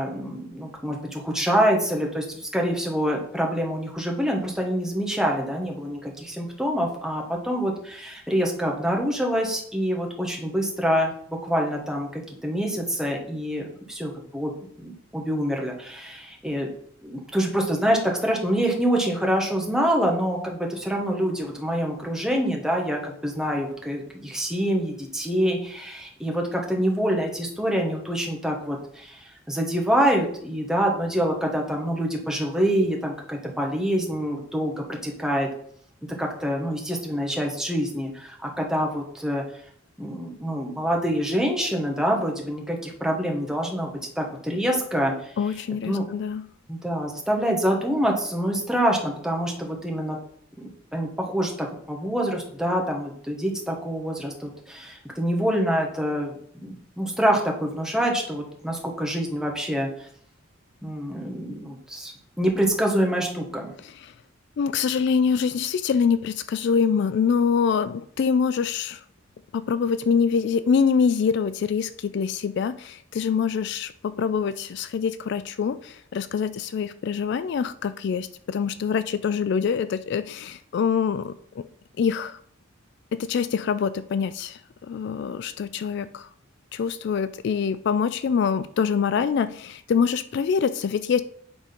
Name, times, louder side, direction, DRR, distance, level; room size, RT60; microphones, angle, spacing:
voice 1, 0.0-14.5 14.8-16.7 17.0-35.5 36.2-39.4 40.0-45.3 45.8-46.0 46.7-50.2 50.9-60.1 60.8-63.7, equal, 5° right, 0 dB, 1.2 m, -26 dB
voice 2, 45.4-46.4 63.8-64.1 64.6-69.0 69.5-81.6 82.0-82.4 83.1-86.3 86.7-91.2, left 6 dB, 60° left, 14 dB, 0.3 m, -25 dB
8.9 x 3.8 x 5.2 m, 0.65 s
head